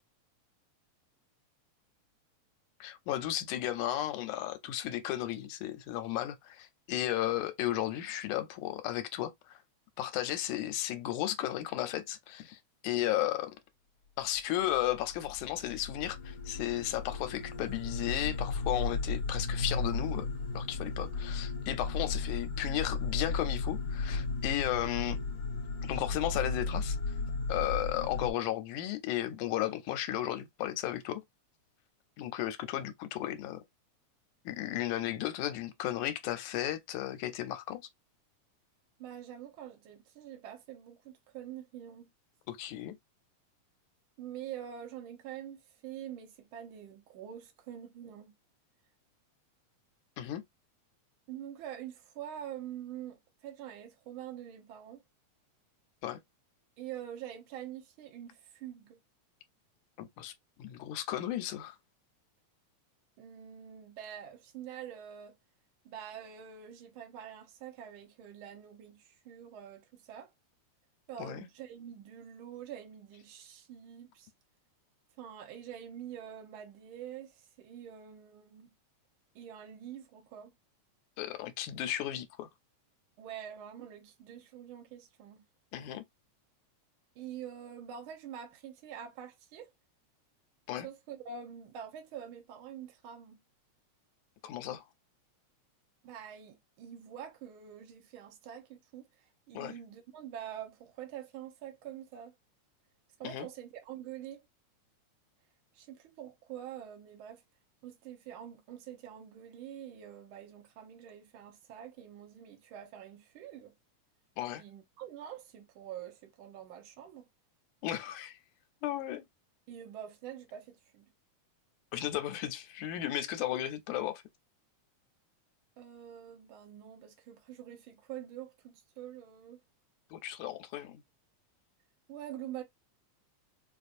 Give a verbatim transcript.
On a tous été gamins, on a tous fait des conneries, c'est c'est normal. Et, euh, et aujourd'hui, je suis là pour, avec toi, partager ces, ces grosses conneries qu'on a faites. Et euh, parce que, euh, parce que forcément, c'est des souvenirs. C'est, ça a parfois fait culpabiliser, parfois on était presque fiers de nous, euh, alors qu'il fallait pas. Et parfois, on s'est fait punir bien comme il faut. Et euh, donc forcément, ça laisse des traces. euh, encore aujourd'hui. Et bon, voilà, donc moi, je suis là aujourd'hui pour parler de ça avec toi. Donc, euh, est-ce que toi, du coup, t'aurais une, une anecdote comme ça, d'une connerie que t'as faite, euh, qui a été marquante? Bah, j'avoue, quand j'étais petite, j'ai pas fait beaucoup de conneries, hein. Ok. Mais euh, j'en ai quand même fait, mais c'est pas des grosses conneries, hein. Mhm. Donc, euh, une fois, euh, en fait, j'en avais trop marre de mes parents. Ouais. Et euh, j'avais planifié une fugue. Bah, c'est une grosse connerie, ça. Hum, bah, au final, euh, bah, euh, j'ai préparé un sac avec euh, de la nourriture, euh, tout ça. Genre, Ouais. j'avais mis de l'eau, j'avais mis des chips. Enfin, et j'avais mis euh, ma D S et, euh, et un livre, quoi. Euh, un kit de survie, quoi. Ouais, vraiment le kit de survie en question. Mhm. Et euh, bah, en fait, je m'apprêtais à partir, Ouais. sauf que euh, bah, en fait, euh, mes parents, ils me crament. Comment ça? Bah, ils, ils voient que j'ai fait un sac et tout. Et Ouais. ils me demandent, bah, pourquoi t'as fait un sac comme ça? Parce qu'en fait, on Mhm. s'était engueulés. Je sais plus pourquoi, euh, mais bref, on s'était fait en- on s'était engueulés et euh, bah, ils ont cramé que j'avais fait un sac et ils m'ont dit mais tu vas faire une fugue? J'ai Ouais. dit non, non, c'est pour, euh, c'est pour dans ma chambre. Ouais. Et euh, bah au final j'ai pas fait de fugue. Au final, t'as pas fait de fugue, mais est-ce que t'as regretté de pas l'avoir fait? Euh, bah non, parce que après j'aurais fait quoi dehors toute seule? euh Ouais, tu serais rentré, hein. Ouais, globalement.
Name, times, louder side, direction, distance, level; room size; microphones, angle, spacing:
voice 1, 2.8-9.3 10.0-12.6 12.8-13.6 14.2-20.3 20.5-25.2 25.8-27.0 27.5-31.2 32.2-33.6 34.5-37.8 42.5-43.0 50.2-50.4 56.0-56.2 60.0-60.3 60.6-61.8 71.2-71.5 81.2-82.5 85.7-86.0 90.7-90.9 94.4-94.8 99.5-99.7 103.2-103.5 114.4-114.6 117.8-118.4 118.8-119.2 121.9-124.2 130.1-131.0, left 13 dB, 85° left, 2.0 m, -34 dB
sound 1, 14.7-28.3, left 3 dB, 55° left, 1.1 m, -35 dB
voice 2, 39.0-42.1 44.2-48.3 51.3-55.0 56.8-59.0 63.2-65.4 65.8-70.3 71.1-74.3 75.2-78.7 79.3-80.5 83.2-85.5 87.1-89.7 90.8-93.4 96.0-99.1 99.5-102.3 103.2-104.4 105.7-107.4 107.8-113.7 114.5-117.3 119.7-121.1 125.8-129.6 132.1-132.6, right 10 dB, 70° right, 1.2 m, -46 dB
4.9 x 2.4 x 2.4 m
omnidirectional pair, 3.4 m